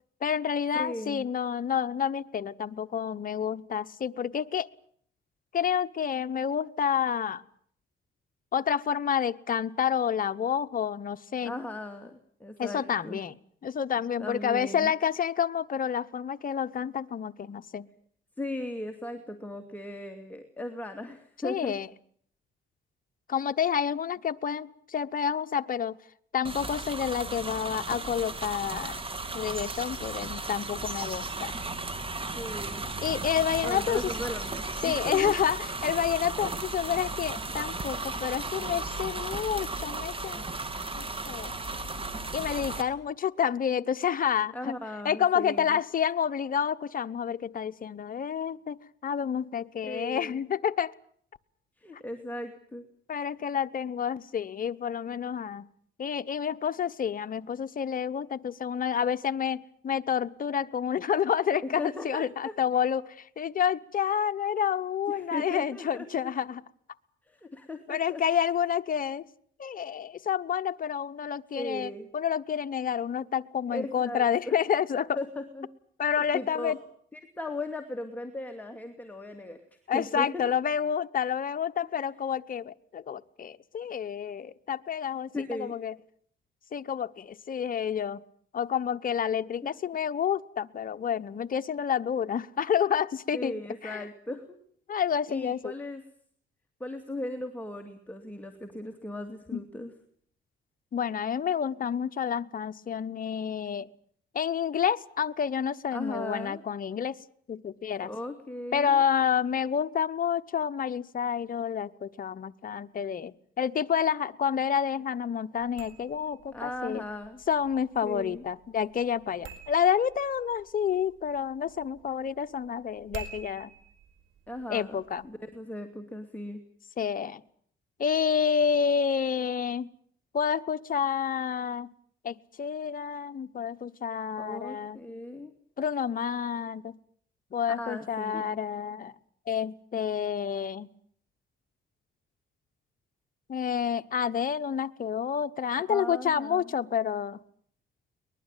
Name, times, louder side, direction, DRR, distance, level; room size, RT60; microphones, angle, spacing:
voice 1, 0.2-4.7 5.5-7.4 8.5-11.5 12.6-13.3 13.6-17.9 21.4-21.9 23.3-25.9 26.3-28.9 29.3-31.5 33.0-34.0 34.8-40.5 40.9-41.5 42.3-44.7 45.0-48.8 49.0-50.9 53.1-55.7 56.0-66.6 67.9-69.2 69.6-75.2 76.0-76.8 79.9-85.9 86.7-88.2 88.5-94.0 94.9-95.7 99.5-99.6 100.9-103.9 104.3-107.2 107.5-108.1 108.7-117.0 117.5-123.7 124.7-125.3 127.0-127.4 128.0-129.9 130.3-131.9 132.2-135.0 135.8-136.9 137.5-139.1 139.5-140.9 143.5-147.4, left 8 dB, 45° left, 10 dB, 1.0 m, -29 dB
voice 2, 0.7-1.3 11.4-13.2 14.2-14.9 18.4-21.7 32.4-32.9 33.6-35.3 44.5-45.8 49.8-50.4 51.8-52.8 61.7-62.5 65.1-66.1 67.2-68.2 71.5-72.1 73.7-74.6 74.9-75.7 76.2-76.7 77.1-79.6 79.9-80.4 85.3-85.8 89.6-89.7 93.3-94.6 95.3-96.0 96.8-99.9 105.9-106.6 108.0-109.0 116.5-117.4 118.0-118.5 124.5-126.6 134.4-135.5 137.8-138.6 145.8-146.8, left 1 dB, 10° left, 5 dB, 2.6 m, -37 dB
sound 1, 26.4-42.8, right 2 dB, 25° right, 3.0 m, -35 dB
sound 2, 115.6-125.4, right 7 dB, 85° right, 5.0 m, -50 dB
23.0 x 20.0 x 9.1 m, 0.63 s
cardioid pair, 90°, 20 cm